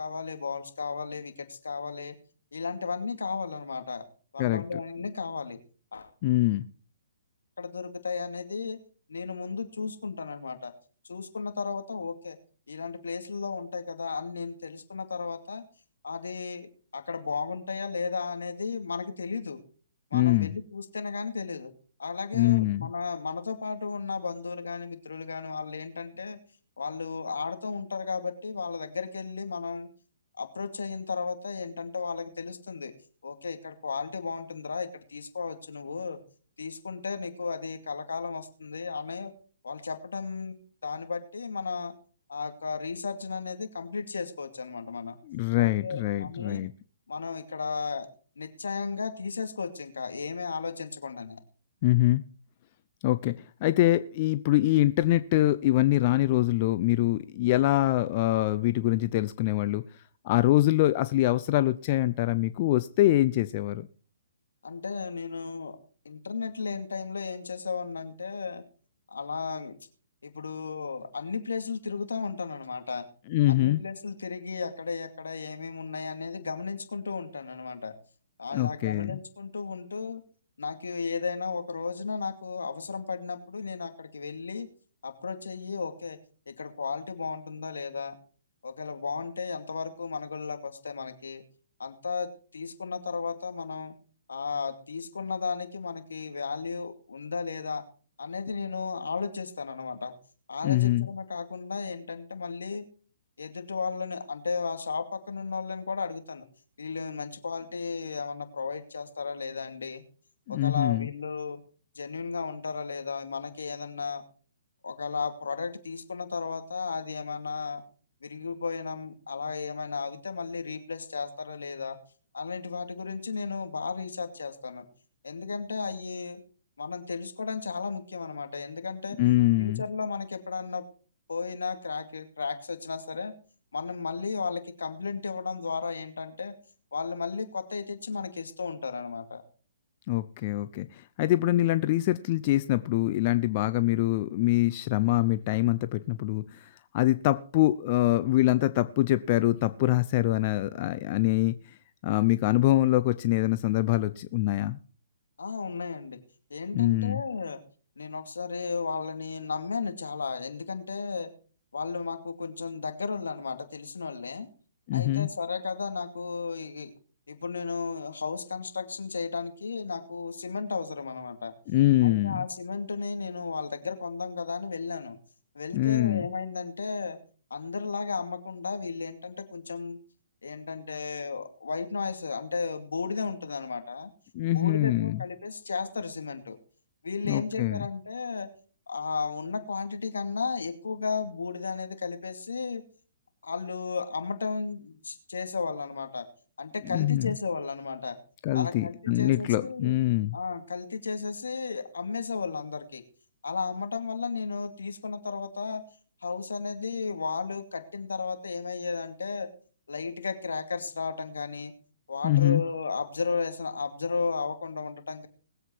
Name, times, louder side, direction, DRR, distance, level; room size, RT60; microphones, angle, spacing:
voice 1, 0.0-2.2 2.5-4.0 4.3-5.6 5.9-6.1 7.6-8.8 9.1-10.7 11.1-12.4 12.7-15.7 16.0-19.6 20.1-21.7 22.0-26.4 26.8-29.9 30.4-32.9 33.2-36.2 36.6-39.3 39.6-41.9 42.3-45.2 45.6-46.6 47.1-48.1 48.4-51.4 64.6-65.8 66.0-68.6 69.1-69.8 70.2-73.1 73.5-77.9 78.4-80.2 80.6-84.7 85.0-86.2 86.5-88.2 88.6-91.4 91.8-93.9 94.3-97.8 98.2-100.1 100.5-102.8 103.4-106.4 106.8-110.0 110.5-111.6 111.9-114.2 114.8-117.8 118.2-122.0 122.3-124.9 125.2-126.4 126.8-129.2 129.6-130.8 131.3-133.3 133.7-136.5 136.9-139.4 155.4-156.2 156.5-157.6 158.0-161.3 161.7-164.5 164.9-166.9 167.3-171.5 172.0-175.2 175.5-177.2 177.5-180.0 180.4-184.1 184.5-186.6 187.0-188.5 188.9-192.8 193.4-196.3 196.6-198.2 198.5-200.0 200.3-203.0 203.4-205.8 206.2-209.5 209.9-211.7 212.1-215.3, left 5 dB, 85° left, 8 dB, 2.5 m, -34 dB
voice 2, 6.2-6.7 20.1-20.5 22.3-22.9 45.3-46.7 51.8-52.2 53.0-59.8 60.2-63.9 73.3-73.8 78.5-79.1 100.6-101.1 110.5-111.1 129.2-129.8 140.1-151.8 152.0-154.8 156.7-157.2 164.9-165.3 171.7-172.4 175.7-176.3 184.3-185.2 187.2-187.9 196.9-197.4 198.4-200.4 212.2-212.6, left 16 dB, 40° left, 13 dB, 0.6 m, -24 dB
20.5 x 8.1 x 4.6 m, 0.41 s
hypercardioid pair, 145°, 0 cm